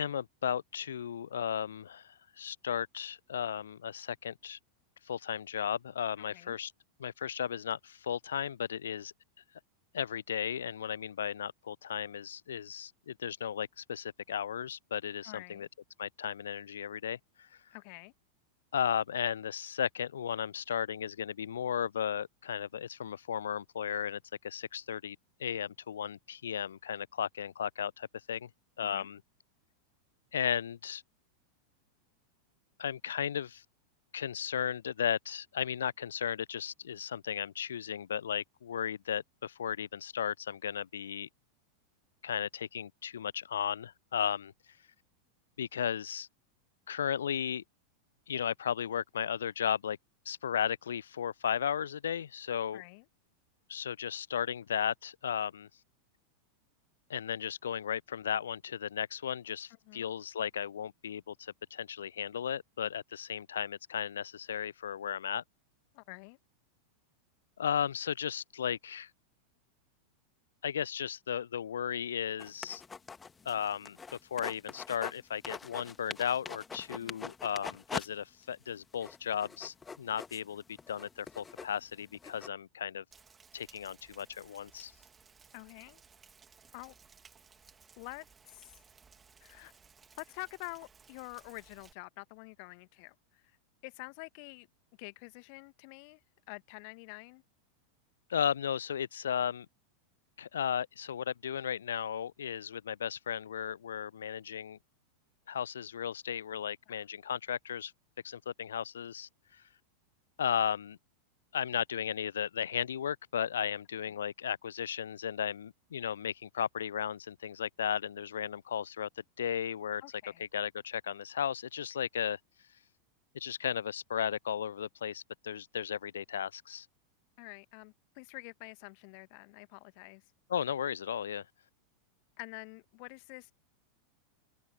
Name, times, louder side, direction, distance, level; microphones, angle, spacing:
voice 1, 0.0-4.6 5.1-6.7 7.0-9.1 9.9-15.7 16.0-17.5 18.7-28.5 28.8-29.2 30.3-31.0 32.8-33.6 34.1-41.3 42.2-44.5 45.6-46.3 46.9-47.6 48.3-50.0 50.3-52.8 53.7-55.7 57.1-65.4 67.6-69.1 70.6-72.8 73.5-74.0 74.3-83.0 83.5-84.9 98.3-99.7 100.4-104.8 105.5-107.9 108.2-109.3 110.4-111.0 111.5-119.1 119.4-120.0 120.4-122.4 123.3-126.9 130.5-131.5, left 8 dB, 65° left, 0.3 m, -35 dB
voice 2, 6.2-6.6 15.2-15.6 17.7-18.1 28.9-29.1 52.7-53.0 59.8-60.1 65.9-66.4 77.0-77.3 85.5-86.0 86.7-86.9 88.0-88.8 89.4-89.7 90.2-93.6 93.8-94.7 95.0-96.2 96.5-97.4 106.9-107.0 114.1-114.2 120.0-120.4 127.4-130.2 132.4-133.5, left 35 dB, 45° left, 1.6 m, -47 dB
sound 1, 72.4-75.2 75.4-78.1 78.4-78.5 78.9-82.5, left 5 dB, 15° left, 2.1 m, -43 dB
Rain, 83.1-91.9, right 5 dB, 15° right, 2.6 m, -60 dB
figure-of-eight pair, 90°, 0 cm